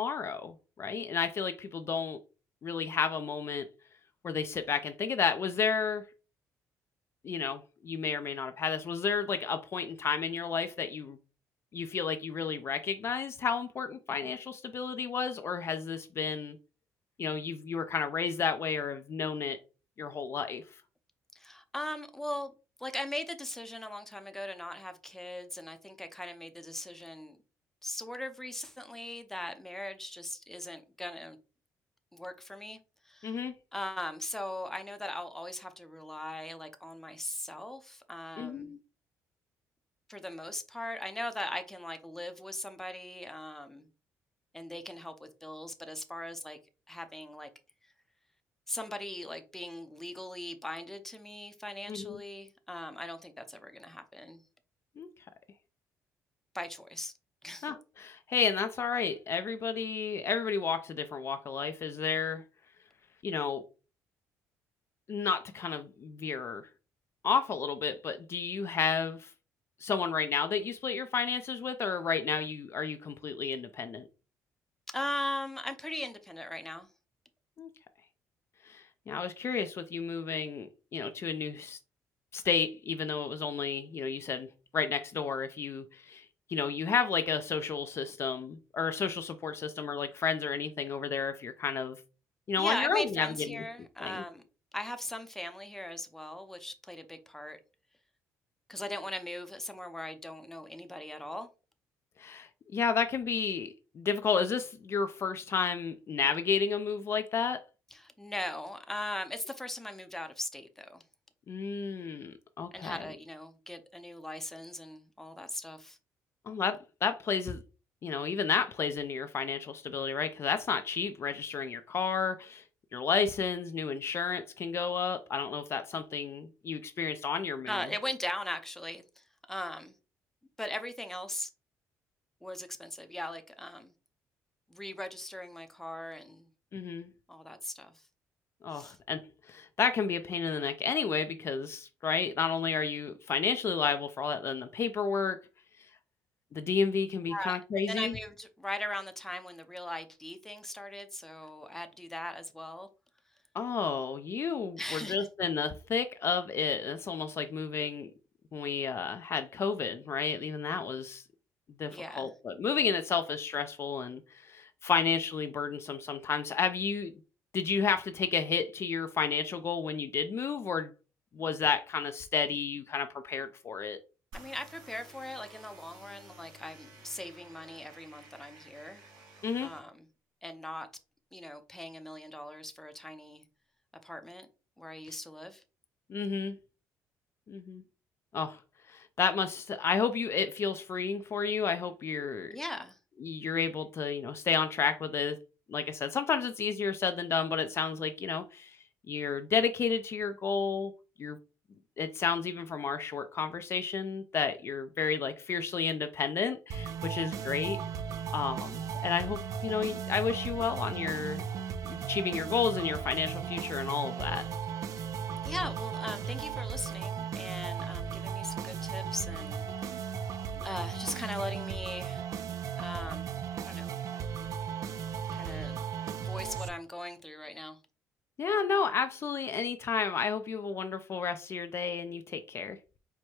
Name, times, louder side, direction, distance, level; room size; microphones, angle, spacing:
voice 1, 0.0-2.2 2.6-3.7 4.2-6.0 7.2-11.2 11.7-16.6 17.2-19.6 20.0-20.6 33.2-33.5 38.4-38.8 51.9-52.2 55.0-55.1 57.6-62.4 63.2-63.6 65.1-66.6 67.2-69.3 69.8-74.1 77.6-77.7 78.6-81.8 82.3-84.5 84.7-92.0 92.5-93.6 94.0-94.2 102.2-107.6 111.5-113.0 116.5-117.6 118.0-122.6 122.9-127.8 136.7-137.1 138.6-139.2 139.5-145.4 146.5-148.1 153.5-158.1 158.5-161.2 161.8-167.1 167.5-170.9 171.3-174.0 179.4-179.7 186.1-186.6 187.5-187.8 188.3-188.6 188.9-192.5 193.2-195.4 195.7-198.8 199.1-200.9 201.2-201.4 202.0-207.8 208.3-211.4 211.8-214.4 228.4-232.8, left 6 dB, 45° left, 0.5 m, -32 dB
voice 2, 21.3-22.5 22.8-27.4 27.8-31.4 32.1-32.8 33.0-33.4 33.7-38.7 40.1-43.9 44.5-46.6 46.9-47.5 48.7-54.4 56.5-57.1 57.4-57.7 74.9-76.9 92.6-94.4 94.7-97.6 98.7-101.5 107.9-111.0 112.7-116.0 127.7-129.9 130.6-131.5 132.4-133.9 134.7-136.5 137.3-138.0 138.7-139.0 147.3-152.9 154.8-155.3 161.9-162.3 174.3-179.0 179.6-180.1 180.4-180.9 181.3-183.4 184.0-184.5 184.8-185.6 192.5-193.0 215.4-219.9 220.6-222.3 222.8-223.3 223.6-223.9 225.3-225.8 226.2-227.8, left 1 dB, 5° left, 0.7 m, -39 dB
sound 1, 174.3-179.8, right 2 dB, 80° right, 2.1 m, -53 dB
sound 2, 206.7-226.7, right 7 dB, 60° right, 0.5 m, -36 dB
4.6 x 2.2 x 4.3 m
cardioid pair, 95°, 6 cm